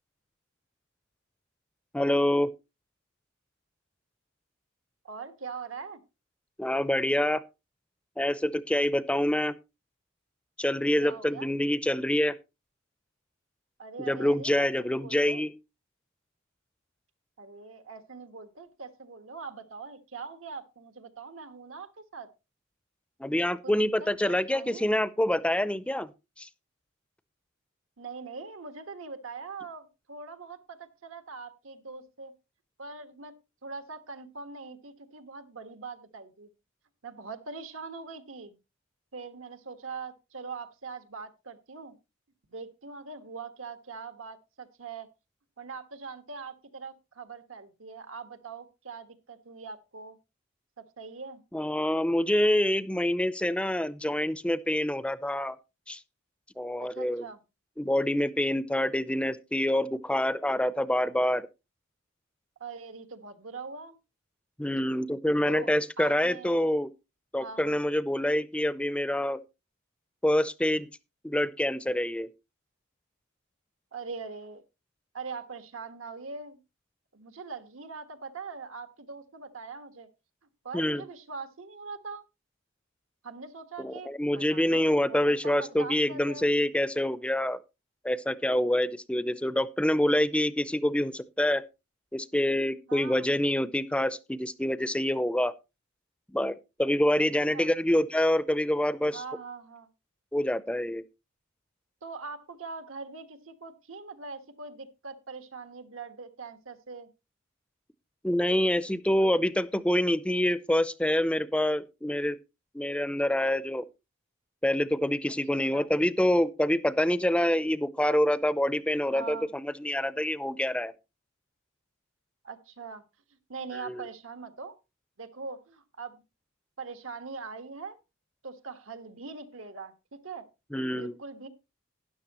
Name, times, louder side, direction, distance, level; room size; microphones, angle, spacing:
voice 1, 1.9-2.5 6.6-7.4 8.2-9.5 10.6-12.3 14.0-15.5 23.2-26.1 26.4-26.5 51.5-55.6 55.9-56.0 56.6-57.2 57.8-61.4 64.6-66.9 67.3-69.4 70.2-70.9 71.2-72.3 80.7-81.0 83.8-87.6 88.0-91.6 92.1-95.5 96.3-99.2 100.3-101.0 108.2-112.4 112.7-113.8 114.6-120.9 123.8-124.0 130.7-131.1, left 1 dB, 5° left, 0.5 m, -26 dB
voice 2, 5.0-6.0 11.0-11.5 13.8-15.5 17.4-22.3 23.6-24.9 28.0-32.3 32.8-33.3 33.6-36.5 37.0-38.6 39.1-42.0 42.5-45.1 45.6-50.2 50.8-51.4 56.9-57.4 62.6-64.0 65.5-66.6 67.4-67.8 73.9-74.6 75.1-76.6 77.1-80.1 80.6-82.2 83.2-86.5 92.9-93.3 97.5-97.7 99.1-99.9 102.0-107.1 109.2-109.4 115.7-115.9 119.1-119.5 122.4-123.0 123.5-124.7 125.2-126.2 126.8-128.0 128.4-130.5 130.9-131.5, right 4 dB, 80° right, 1.4 m, -42 dB
13.0 x 10.5 x 3.0 m
head